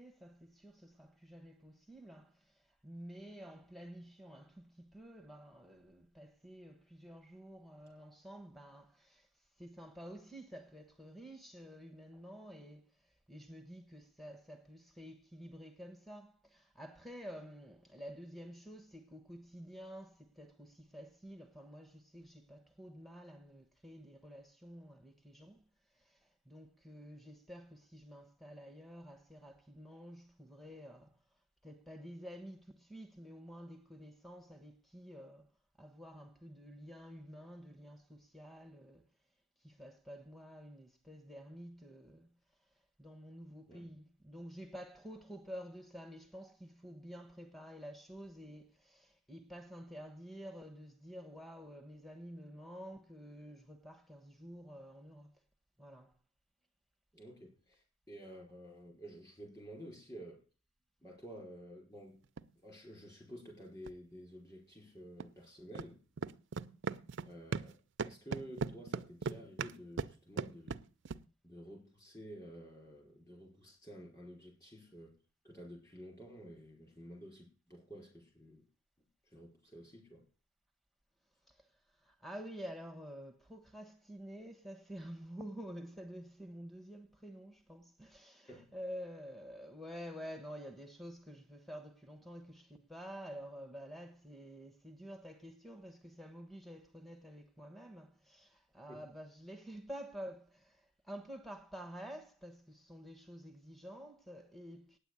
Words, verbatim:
Ça c'est sûr, ce sera plus jamais possible. Mais en planifiant un tout petit peu, ben, euh, passer euh, plusieurs jours euh, ensemble, ben, c'est sympa aussi. Ça peut être riche euh, humainement et, et je me dis que ça, ça peut se rééquilibrer comme ça. Après, euh, la deuxième chose, c'est qu'au quotidien, c'est peut-être aussi facile. Enfin, moi, je sais que j'ai pas trop de mal à me créer des relations avec les gens. Donc, euh, j'espère que si je m'installe ailleurs, assez rapidement, je trouverai euh, peut-être pas des amis tout de suite, mais au moins des connaissances avec qui euh, avoir un peu de lien humain, de lien social, euh, qui fasse pas de moi une espèce d'ermite euh, dans mon nouveau Ouais. pays. Donc, j'ai pas trop trop peur de ça, mais je pense qu'il faut bien préparer la chose et et pas s'interdire de se dire waouh, mes amis me manquent, euh, je repars quinze jours euh, en Europe. Voilà. Ok. Et euh, je, je vais te demander aussi, euh, bah toi, euh, bon, moi, je, je suppose que tu as des, des objectifs euh, personnels. Euh, Est-ce que toi, ça t'est déjà arrivé de justement de, de repousser, euh, de repousser un, un objectif euh, que tu as depuis longtemps? Et je me demandais aussi pourquoi est-ce que tu, tu le repoussais aussi, tu vois? Ah oui, alors euh, procrastiner, ça c'est un mot, ça doit, c'est mon deuxième prénom, je pense. Euh, ouais, ouais, non, il y a des choses que je veux faire depuis longtemps et que je fais pas. Alors euh, bah là, c'est c'est dur ta question parce que ça m'oblige à être honnête avec moi-même. Ah bah je les fais pas, pas- un peu par paresse parce que ce sont des choses exigeantes et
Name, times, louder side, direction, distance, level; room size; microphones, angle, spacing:
voice 1, 0.0-9.3 9.6-25.7 25.9-31.2 31.6-35.5 35.8-39.1 39.6-42.3 43.0-55.4 55.8-56.2 81.5-105.0, equal, ahead, 1.2 m, -50 dB
voice 2, 57.1-60.4 61.0-62.2 62.6-66.0 67.2-70.8 71.4-75.1 75.4-78.6 79.3-80.2 88.5-88.7 98.9-99.1, equal, 15° left, 5.1 m, -51 dB
sound 1, 62.2-62.4 63.9-64.0 65.2-65.3 65.7-65.9 66.2-67.7 68.0-71.2, right 5 dB, 60° right, 0.5 m, -38 dB
9.5 x 8.0 x 8.3 m
head